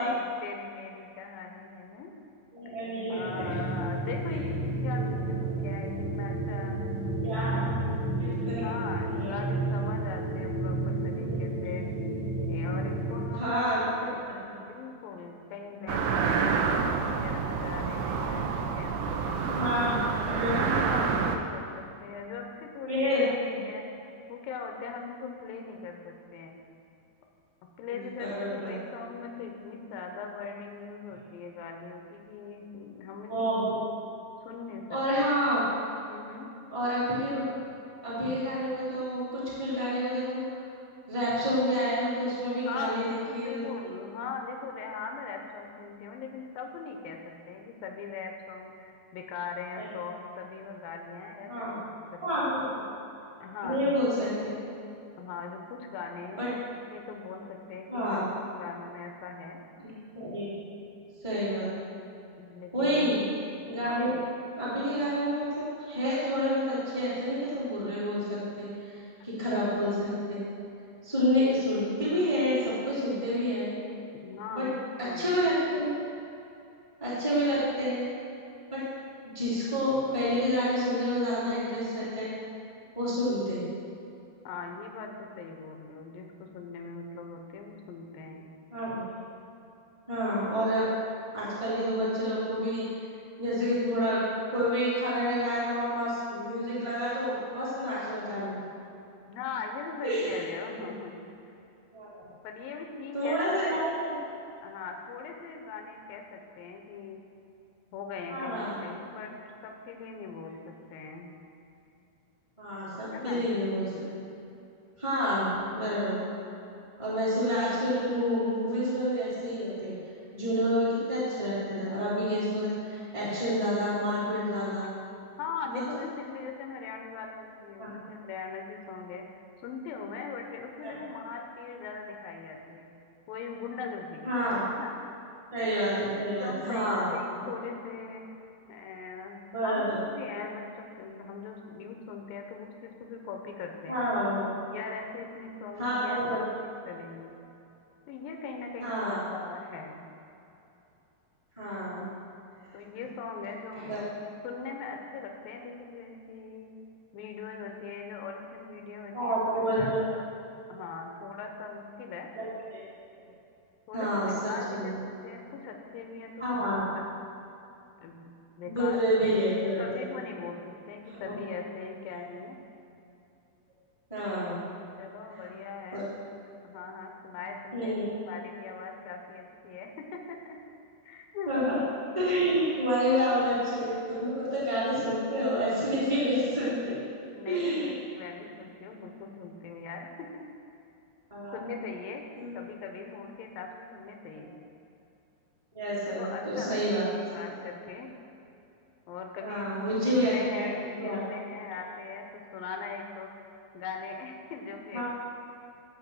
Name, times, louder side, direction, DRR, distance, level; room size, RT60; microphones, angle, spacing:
voice 1, 0.0-2.1 3.1-6.8 7.3-11.9 12.4-13.6 14.5-19.9 20.5-23.4 23.6-23.8 24.3-26.6 27.8-33.5 34.4-35.3 36.1-36.5 42.7-52.5 53.4-54.1 55.2-56.6 56.9-58.3 58.6-59.6 62.4-63.2 74.2-75.3 84.4-88.4 99.3-101.1 102.4-103.8 104.6-107.2 107.9-111.4 113.1-113.5 125.4-129.2 129.6-132.9 133.3-134.3 134.8-134.9 135.7-138.2 138.7-144.0 144.7-147.3 148.1-150.1 152.7-154.1 154.4-156.7 157.1-159.4 159.8-160.2 160.7-162.3 163.9-166.6 167.0-167.1 168.0-168.3 168.6-169.4 169.8-172.6 175.0-176.1 176.6-180.6 181.0-181.5 186.5-186.7 187.3-190.3 191.5-192.2 192.5-194.6 196.1-197.1 197.3-198.1 199.1-203.3 203.7-205.0, left 5 dB, 70° left, 2 dB, 2.4 m, -40 dB
voice 2, 2.5-3.3 4.3-4.4 7.2-7.8 8.2-8.6 9.0-9.4 11.3-11.4 13.4-13.8 14.2-14.6 19.5-20.7 22.9-23.6 27.9-28.8 33.3-33.8 34.9-35.7 36.7-37.4 38.0-40.4 41.1-43.6 49.8-49.9 51.5-51.7 52.2-52.4 53.6-54.6 56.4-56.5 57.9-58.2 59.8-60.5 61.2-61.7 62.7-63.2 63.6-64.2 64.6-68.7 69.2-70.4 71.0-73.7 74.5-74.7 75.0-75.9 77.0-78.1 78.7-78.9 79.3-82.3 82.9-83.6 88.7-89.1 90.1-90.9 91.3-92.9 93.4-94.2 94.5-98.6 100.0-100.4 100.8-100.9 101.9-102.3 103.1-104.1 108.3-108.8 112.6-114.0 115.0-116.2 117.0-119.9 120.3-124.9 125.6-125.8 127.8-127.9 130.8-130.9 134.2-134.6 135.5-137.0 139.5-140.0 143.9-144.5 145.8-146.5 148.8-149.2 151.6-152.0 153.7-154.0 159.1-160.0 162.3-162.8 163.9-164.9 166.4-166.8 168.6-169.9 171.2-171.3 174.1-174.6 175.9-176.0 177.7-178.1 181.5-181.8 182.1-187.0 187.5-187.9 191.3-191.6 192.4-192.6 195.7-197.0 199.4-200.7 201.0-201.2 204.9-205.0, equal, 10° right, -13 dB, 2.1 m, -29 dB
sound 1, 3.2-13.4, right 2 dB, 40° right, 2.9 m, -31 dB
sound 2, 15.9-21.4, right 6 dB, 80° right, 2.8 m, -28 dB
14.0 x 4.7 x 7.8 m, 2.7 s
omnidirectional pair, 5.1 m